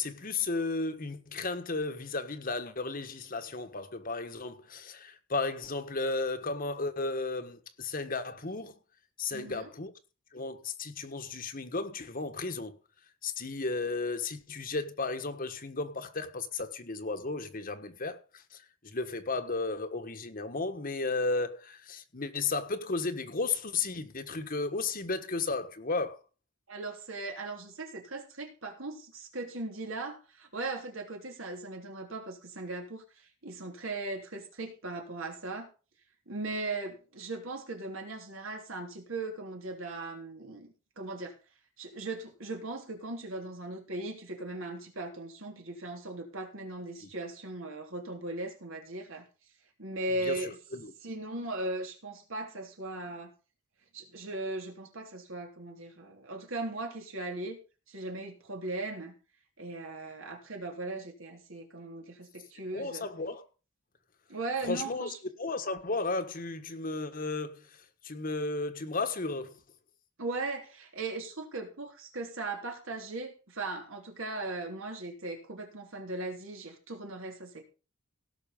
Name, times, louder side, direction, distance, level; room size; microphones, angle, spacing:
voice 1, 0.0-8.7 9.2-9.9 10.3-12.7 13.2-26.2 47.0-47.1 50.2-50.9 62.7-63.4 64.6-65.1 65.4-69.6, left 3 dB, 45° left, 1.4 m, -34 dB
voice 2, 9.3-9.7 26.7-33.0 33.4-35.7 36.3-41.4 41.8-49.3 49.8-50.6 51.0-53.3 53.9-57.6 57.9-59.1 59.6-63.1 64.3-65.2 70.2-77.6, right 2 dB, 75° right, 3.3 m, -38 dB
17.5 x 6.3 x 5.3 m
head